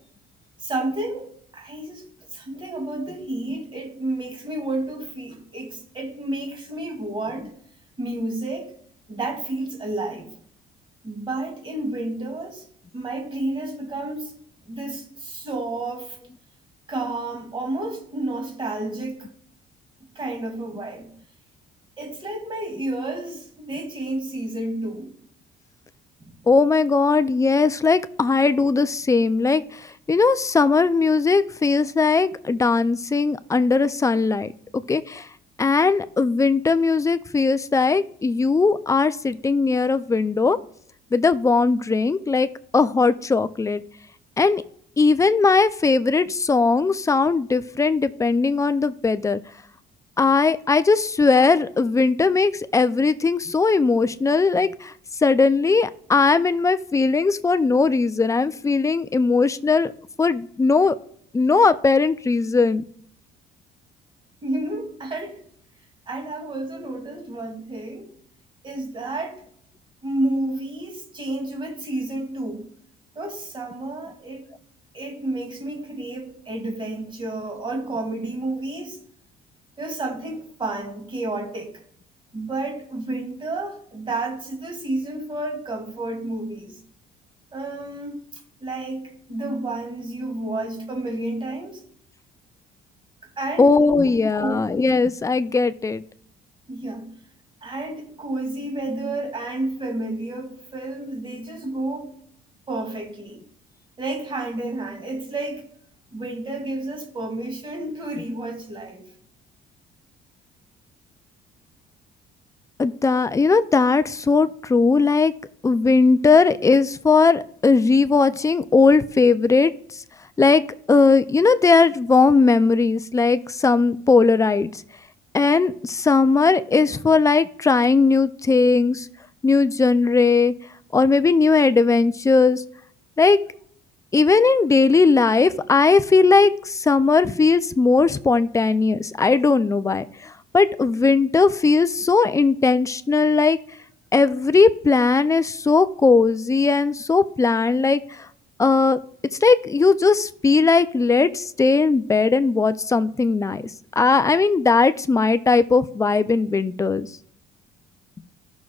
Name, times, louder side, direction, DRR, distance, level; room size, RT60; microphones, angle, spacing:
voice 1, 0.6-2.0 2.3-7.5 8.0-8.7 9.1-10.3 11.0-12.6 12.9-14.3 14.7-16.2 16.9-19.3 20.1-21.1 22.0-25.1 26.2-26.4 64.4-65.4 66.1-68.1 68.6-69.4 70.0-72.7 73.1-74.5 74.9-79.0 79.8-81.7 82.3-86.8 87.5-88.2 88.6-91.8 93.4-93.9 94.3-94.7 96.7-97.1 97.6-102.2 102.7-103.4 104.0-105.7 106.1-109.0, right 2 dB, 30° right, 2 dB, 2.6 m, -30 dB
voice 2, 26.5-34.5 34.9-35.3 35.6-40.6 41.1-43.8 44.4-44.6 45.0-49.4 50.2-54.9 55.2-59.9 60.2-61.0 61.3-62.8 93.6-96.0 112.8-115.3 115.6-120.0 120.4-120.6 120.9-124.8 125.3-129.1 129.4-130.5 130.9-132.6 133.2-133.4 134.1-143.6 144.1-148.3 148.6-149.0 149.3-153.6 154.0-157.1, left 4 dB, 20° left, 13 dB, 0.4 m, -18 dB
15.0 x 6.2 x 2.4 m, 0.64 s
cardioid pair, 110°, 17 cm